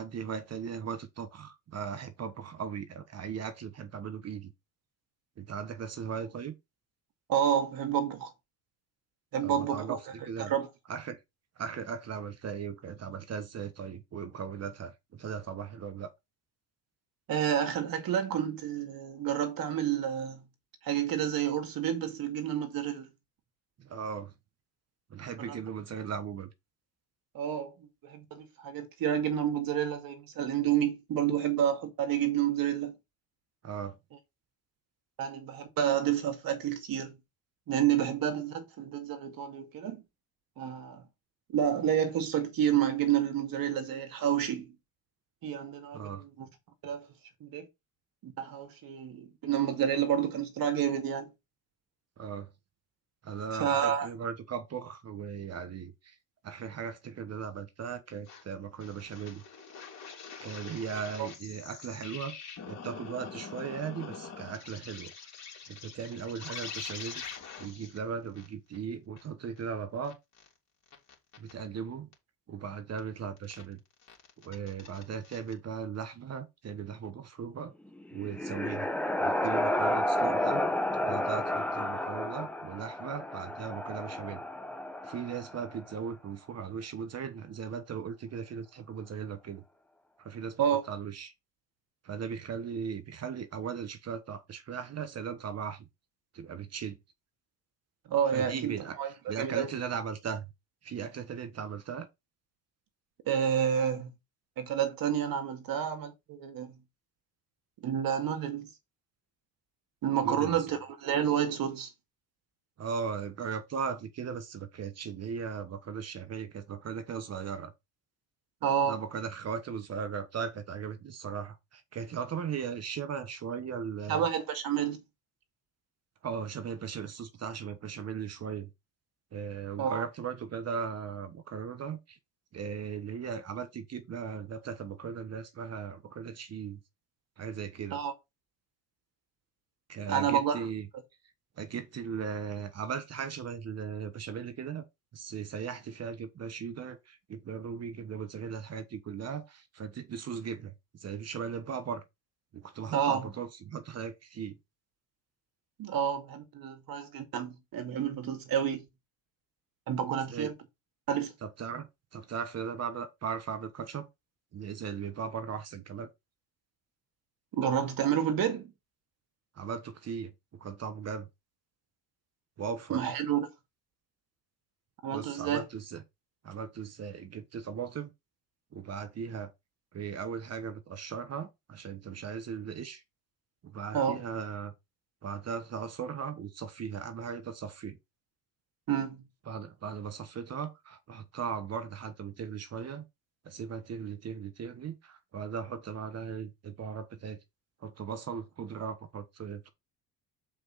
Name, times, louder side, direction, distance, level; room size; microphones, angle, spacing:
voice 1, 0.0-4.5 5.4-6.5 9.4-10.5 10.9-11.2 11.6-16.1 23.8-24.3 25.1-26.5 33.6-34.0 45.9-46.2 52.2-52.5 53.2-56.2 56.4-59.4 60.4-62.4 62.6-65.1 65.7-67.2 67.6-70.2 71.4-72.1 72.5-73.8 74.4-77.7 78.1-78.9 79.2-80.7 81.0-84.4 85.0-89.6 90.2-90.6 90.9-91.3 92.0-95.9 96.3-97.0 98.3-99.0 99.3-100.5 100.8-102.1 110.2-110.7 112.8-117.7 118.9-124.3 126.2-128.7 129.3-132.2 132.5-136.8 137.4-138.0 139.9-140.9 141.6-144.8 145.1-150.7 151.0-152.0 152.5-154.6 160.3-160.5 161.4-164.1 164.5-166.1 169.5-171.3 172.6-173.0 175.1-176.0 176.4-178.1 178.7-179.5 179.9-183.0 183.6-184.7 185.2-188.0 189.5-193.1 193.4-197.4 197.8-199.7, right 7 dB, 40° right, 1.3 m, -38 dB
voice 2, 7.3-8.3 9.3-10.0 10.4-10.7 17.3-20.4 20.8-23.1 27.3-32.9 35.2-37.2 37.7-40.0 40.6-41.0 41.5-44.7 45.4-46.5 46.8-47.1 47.4-47.7 48.2-51.3 53.5-54.1 61.2-61.3 90.6-90.8 98.1-99.7 103.3-104.1 104.6-106.7 107.8-108.7 110.0-111.9 118.6-119.0 124.1-125.0 129.8-130.0 137.9-138.1 140.1-140.5 152.9-153.3 155.8-158.9 159.9-160.5 161.1-161.3 167.5-168.7 172.9-173.5 175.0-175.6 183.9-184.2 188.9-189.2, right 9 dB, 60° right, 2.2 m, -29 dB
sound 1, 58.3-58.4 58.8-68.0 68.4-68.5 68.7-68.8 69.2-69.3 69.6-69.7 70.0-70.5 70.9-71.6 72.1-72.2 73.0-73.1 73.4-73.6 74.0-75.5, left 6 dB, 40° left, 3.0 m, -44 dB
sound 2, 77.9-85.8, left 1 dB, 5° left, 0.8 m, -31 dB
7.0 x 5.1 x 4.1 m
cardioid pair, 125°, 40 cm